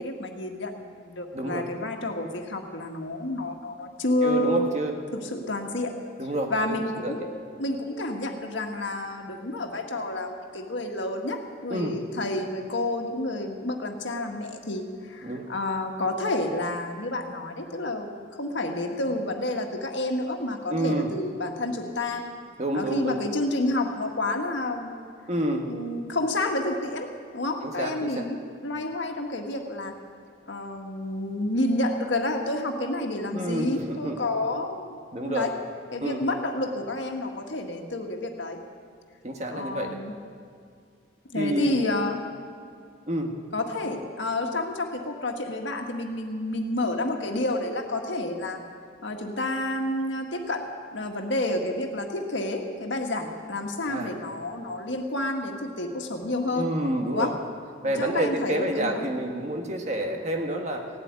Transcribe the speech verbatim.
mà nhìn nhận được Đúng là rồi. cái vai trò của việc học là nó nó nó chưa Chưa, đúng không? Chưa. thực sự toàn diện. Đúng rồi. Và mình cũng mình cũng cảm nhận được rằng là đứng ở vai trò là cái người lớn nhất, người ừ. thầy, người cô, những người bậc làm cha làm mẹ thì uh, có thể là như bạn nói đấy, tức là không phải đến từ vấn đề là từ các em nữa mà có ừ. thể là từ bản thân chúng ta. Đúng, uh, đúng, khi mà cái chương trình học nó quá là ừ. không sát với thực tiễn, đúng không? Các em thì loay hoay trong cái việc là uh, nhìn nhận được là tôi học cái này để làm ừ. gì, không có đúng đấy. Rồi. Cái việc ừ. mất động lực của các em nó có thể đến từ cái việc đấy. Chính xác là như vậy đấy. Thế ừ. thì uh, ừ. có thể uh, trong trong cái cuộc trò chuyện với bạn thì mình mình mình mở ra một cái điều đấy là có thể là uh, chúng ta tiếp cận uh, vấn đề ở cái việc là thiết kế cái bài giảng làm sao à. để nó nó liên quan đến thực tế cuộc sống nhiều hơn, ừ, đúng không? Về vấn đề thiết kế bài giảng thì mình muốn chia sẻ thêm nữa là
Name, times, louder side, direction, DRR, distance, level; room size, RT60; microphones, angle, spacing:
voice 1, 0.0-4.8 5.1-6.0 6.5-22.3 22.7-25.1 25.6-29.9 30.5-35.6 35.9-38.6 39.5-40.1 41.3-42.3 43.5-48.6 49.0-56.7 57.1-57.4 57.8-59.1, left 2 dB, 80° left, 3 dB, 1.7 m, -29 dB
voice 2, 1.3-1.7 4.2-5.0 6.2-7.3 11.7-12.0 15.2-15.5 20.7-21.1 22.6-23.2 25.3-25.7 27.6-28.3 33.3-34.2 35.1-35.5 36.0-36.2 39.2-40.0 41.3-41.7 43.1-43.4 53.8-54.2 56.5-57.3 57.8-60.9, right 1 dB, 35° right, 2 dB, 1.5 m, -29 dB
16.5 x 8.5 x 9.6 m, 2.2 s
head